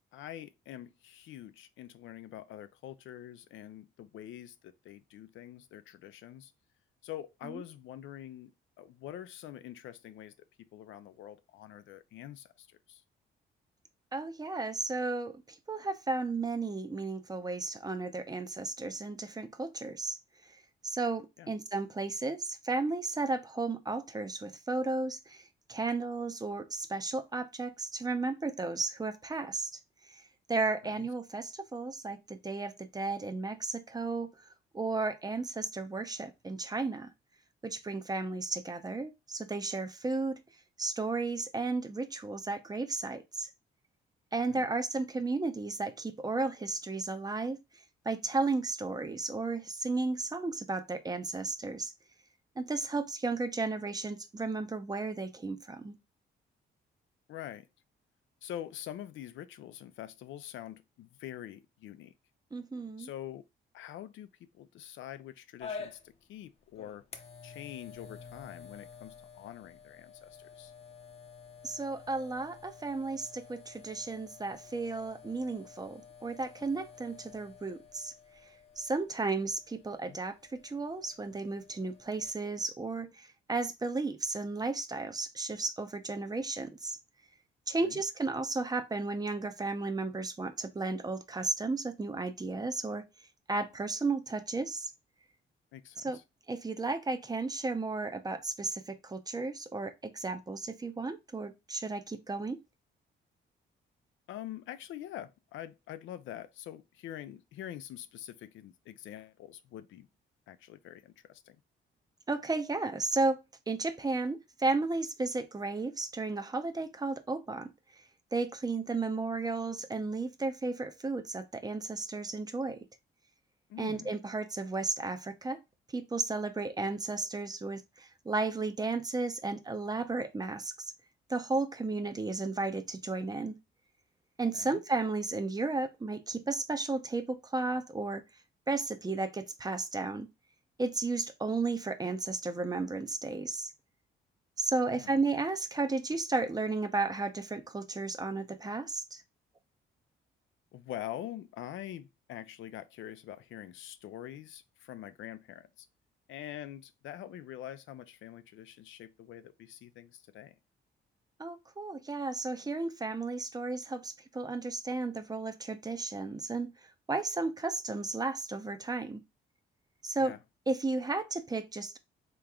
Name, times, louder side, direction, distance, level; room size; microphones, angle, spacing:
voice 1, 0.1-6.5 7.0-10.3 10.7-13.0 21.4-21.5 30.8-31.1 44.5-44.7 57.3-57.7 58.4-62.1 63.0-63.5 63.7-67.1 67.4-70.7 80.0-80.2 87.8-88.0 95.7-96.2 104.3-110.1 110.5-111.6 123.7-124.1 134.5-134.8 144.9-145.2 150.7-155.9 156.3-160.5 170.2-170.4, left 12 dB, 80° left, 0.5 m, -45 dB
voice 2, 14.1-34.5 34.7-37.1 37.6-40.4 40.8-43.5 44.3-47.6 48.0-51.9 52.6-56.0 62.5-63.1 71.6-78.1 78.8-87.0 87.7-93.1 93.5-94.9 96.0-96.2 96.5-102.6 112.3-113.4 113.7-118.0 118.3-122.9 123.8-125.6 125.9-130.9 131.3-133.6 134.4-138.2 138.7-140.3 140.8-143.7 144.6-149.2 161.4-169.2 170.0-170.3 170.7-172.0, right 3 dB, 20° right, 0.6 m, -34 dB
sound 1, 65.6-82.3, left 5 dB, 30° left, 0.8 m, -50 dB
3.7 x 3.0 x 3.5 m
cardioid pair, 90°, 20 cm